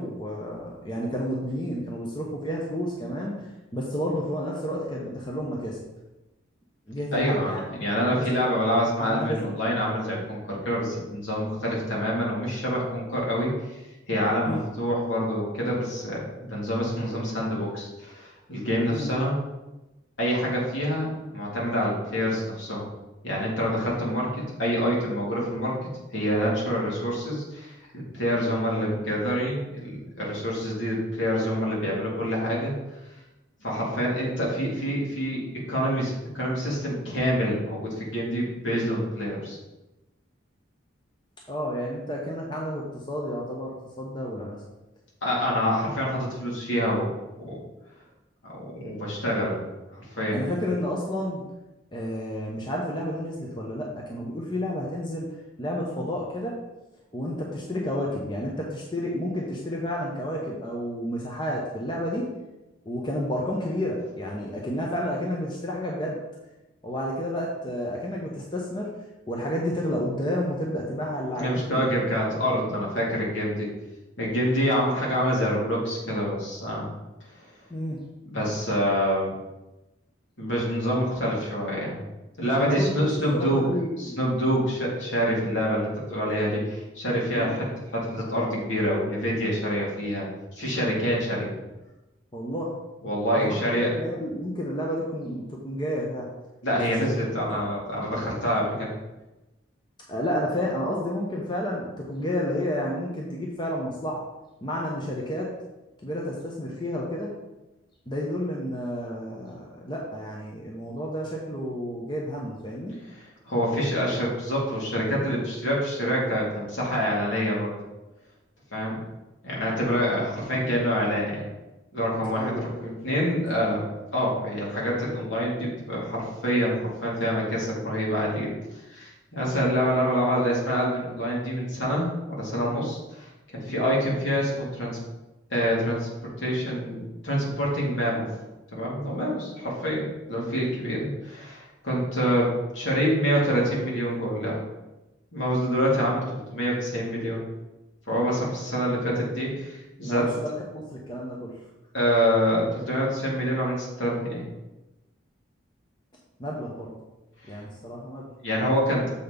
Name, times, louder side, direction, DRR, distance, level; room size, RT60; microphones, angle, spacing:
voice 1, 0.0-3.3 3.7-5.8 6.9-7.6 8.1-8.5 9.0-9.4 14.5-14.6 18.9-19.1 38.7-38.8 41.5-44.6 50.3-51.4 51.9-55.3 55.6-56.5 57.1-62.2 62.9-66.2 66.8-68.9 69.3-72.1 77.7-78.0 82.6-83.0 83.3-84.2 87.4-87.5 92.3-92.7 93.3-96.3 96.9-97.5 100.1-104.2 104.6-105.5 106.0-107.3 108.1-112.9 120.5-120.8 122.3-123.2 132.7-132.8 133.6-133.8 140.8-140.9 150.0-151.5 156.4-156.9 157.5-158.3, equal, 25° left, -2 dB, 0.8 m, -31 dB
voice 2, 7.1-13.7 14.1-19.4 20.2-22.9 23.2-25.7 26.1-29.9 30.2-32.7 33.6-39.6 45.2-47.1 47.4-47.6 48.6-49.6 49.9-50.5 71.3-73.7 74.2-76.9 78.3-79.3 80.4-82.0 82.4-83.7 84.0-87.7 87.9-91.5 93.0-93.9 96.6-98.9 113.2-117.7 118.7-119.0 119.4-121.4 121.9-123.8 124.1-128.5 128.9-134.9 135.5-136.1 136.4-138.3 138.7-144.6 145.3-147.4 148.1-150.3 151.9-154.4 157.4-157.5 158.4-159.1, equal, 70° left, -4 dB, 2.5 m, -26 dB
7.0 x 4.2 x 5.1 m, 1.0 s
head